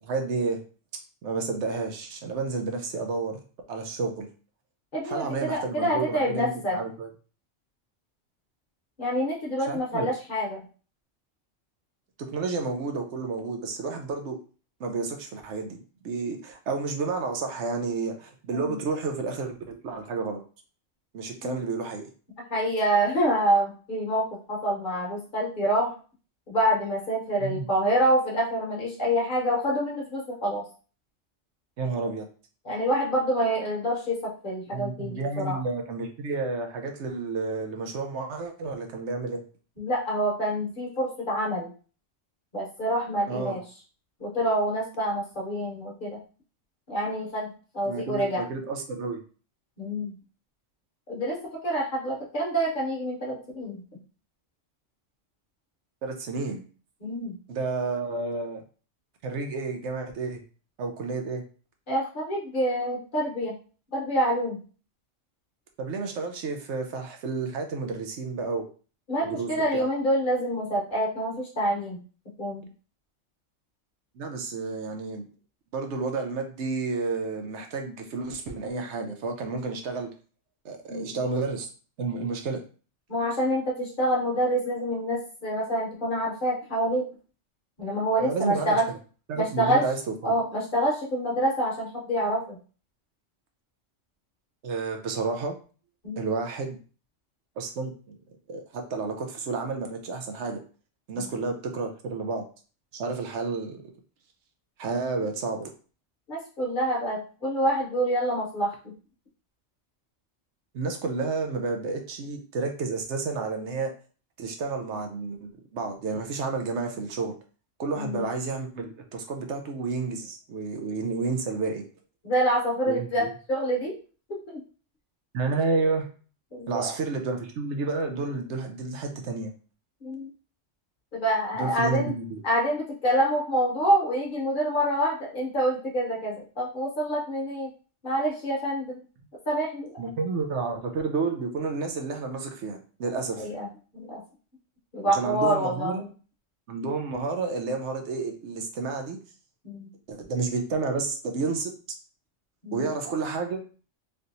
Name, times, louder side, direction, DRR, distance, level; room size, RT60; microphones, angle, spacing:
voice 1, 0.1-0.6 1.2-3.4 3.7-4.3 5.0-7.1 9.7-10.1 12.2-14.4 14.8-20.4 21.1-22.0 27.4-27.7 31.8-32.3 34.7-39.4 43.3-43.6 47.9-49.2 56.0-56.6 57.5-58.6 59.2-60.4 60.8-61.4 65.8-68.7 69.2-69.8 74.2-75.3 75.7-80.1 80.6-81.7 82.0-82.6 88.2-88.8 89.3-90.3 94.6-95.5 96.2-96.8 97.6-98.2 98.5-100.6 101.1-102.4 102.9-103.8 104.8-105.7 110.7-113.9 114.4-117.3 117.8-121.8 122.9-123.3 125.3-126.1 126.7-129.5 131.5-132.4 140.0-143.5 145.1-146.0 146.7-149.2 150.1-151.7 152.7-153.6, right 4 dB, 75° right, 4 dB, 0.9 m, -30 dB
voice 2, 4.9-6.8 9.0-10.6 18.5-18.8 21.4-21.5 22.5-25.9 26.5-30.6 32.6-35.6 39.8-41.7 42.5-43.6 44.2-46.2 46.9-48.4 49.8-50.1 51.1-53.8 57.0-57.3 61.9-63.5 63.9-64.6 69.1-72.0 72.4-72.7 80.9-81.2 83.1-87.1 87.8-88.9 89.3-89.8 90.2-92.6 96.0-96.3 106.3-108.7 117.9-118.3 122.2-123.2 123.5-123.9 124.3-124.4 126.5-126.9 130.0-130.3 131.1-132.1 132.4-137.7 138.0-139.0 139.5-140.1 143.4-143.7 143.9-144.2 144.9-146.1 149.6-149.9 152.6-152.9, right 1 dB, 45° left, -3 dB, 1.0 m, -27 dB
3.3 x 2.8 x 2.6 m, 0.38 s
omnidirectional pair, 1.2 m